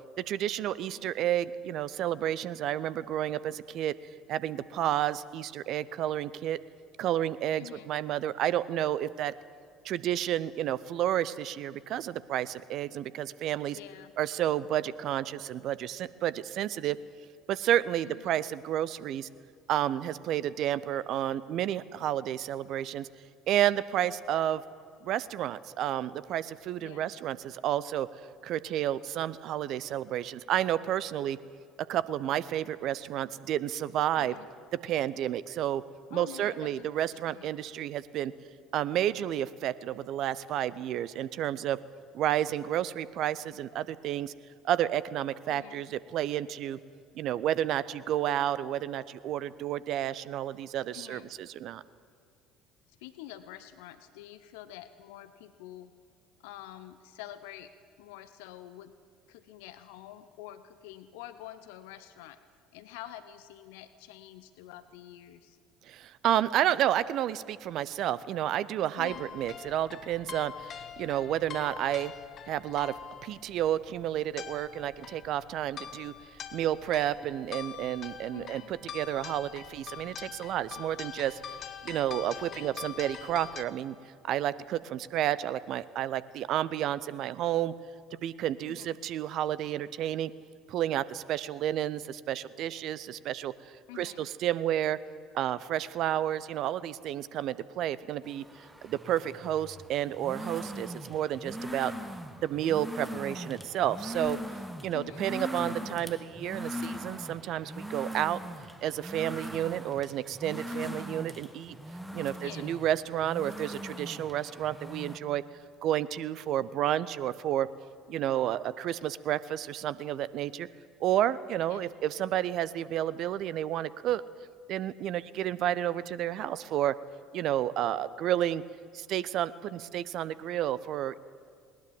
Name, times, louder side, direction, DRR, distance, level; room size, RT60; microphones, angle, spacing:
voice 1, 0.2-3.9 4.3-6.6 7.0-9.3 9.8-13.8 14.2-17.0 17.5-19.3 19.7-23.1 23.5-24.6 25.0-28.1 28.4-31.4 31.9-34.3 34.7-35.8 36.1-38.3 38.7-41.8 42.1-44.3 44.6-46.8 47.1-51.8 65.9-72.1 72.5-76.1 76.5-81.4 81.8-84.0 84.2-87.7 88.2-90.3 90.7-93.5 93.9-95.0 95.3-98.4 98.8-101.9 102.4-104.4 104.8-108.4 108.8-111.7 112.1-115.4 115.8-117.7 118.1-120.7 121.0-124.2 124.7-126.9 127.3-128.6 128.9-131.2, right 11 dB, 55° right, 18 dB, 0.7 m, -31 dB
voice 2, 13.7-14.1 18.1-18.4 26.8-27.1 34.1-34.5 36.1-37.5 45.5-45.8 50.9-51.3 53.0-55.9 56.4-57.7 58.0-58.9 59.3-62.4 62.7-65.6 69.0-69.2 78.3-78.7 82.5-82.7 88.7-88.9 93.9-94.3 104.9-105.3 112.4-112.8 121.6-121.9, left 13 dB, 65° left, 12 dB, 0.8 m, -47 dB
sound 1, 69.1-83.7, left 8 dB, 40° left, 1.2 m, -44 dB
sound 2, 98.3-115.2, equal, 5° right, 1.7 m, -40 dB
20.0 x 19.5 x 7.6 m, 2.3 s
figure-of-eight pair, 60°, 0 cm